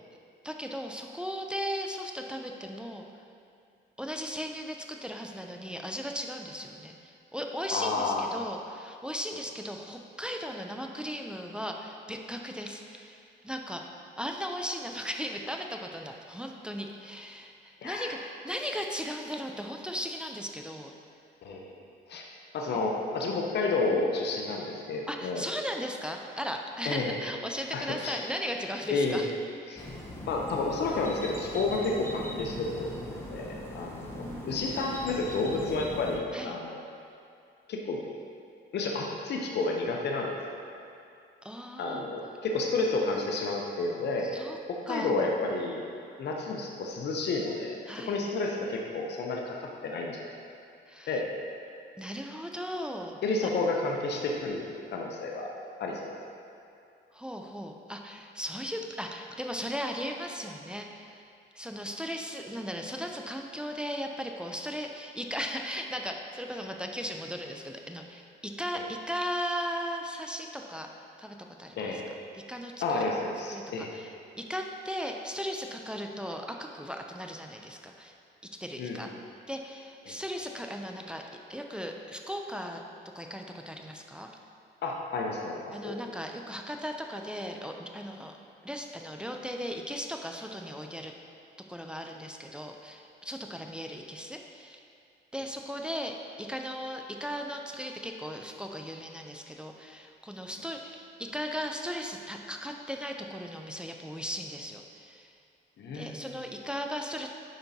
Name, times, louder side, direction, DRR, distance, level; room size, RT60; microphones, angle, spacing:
voice 1, 0.4-3.0 4.0-13.8 14.2-20.9 22.7-22.8 25.1-29.3 36.3-36.6 41.4-42.0 44.2-44.6 44.9-45.3 47.9-48.3 50.9-51.2 52.0-53.2 57.1-61.3 61.6-70.9 71.2-72.0 72.3-73.1 73.5-74.1 74.3-78.1 78.4-79.1 79.5-82.8 83.1-84.3 85.7-88.3 88.6-91.1 91.7-94.8 95.3-105.3 105.9-107.3, equal, 5° right, 2 dB, 0.5 m, -37 dB
voice 2, 7.7-8.3 17.8-18.1 21.4-21.7 22.1-22.2 22.5-25.4 26.9-27.2 27.7-28.2 28.9-29.2 29.7-29.9 30.3-33.0 33.3-36.8 37.7-38.0 38.7-40.3 41.8-44.3 44.7-45.8 46.2-47.8 48.1-50.2 51.1-51.2 53.2-54.6 54.9-55.5 55.8-56.1 71.8-72.0 72.8-73.9 78.8-79.1 80.1-80.2 84.8-86.0 105.8-106.3, left 3 dB, 60° left, 0 dB, 0.7 m, -31 dB
sound 1, 29.8-36.2, left 1 dB, 10° left, 1.0 m, -40 dB
8.9 x 5.0 x 2.8 m, 2.5 s
cardioid pair, 90°, 20 cm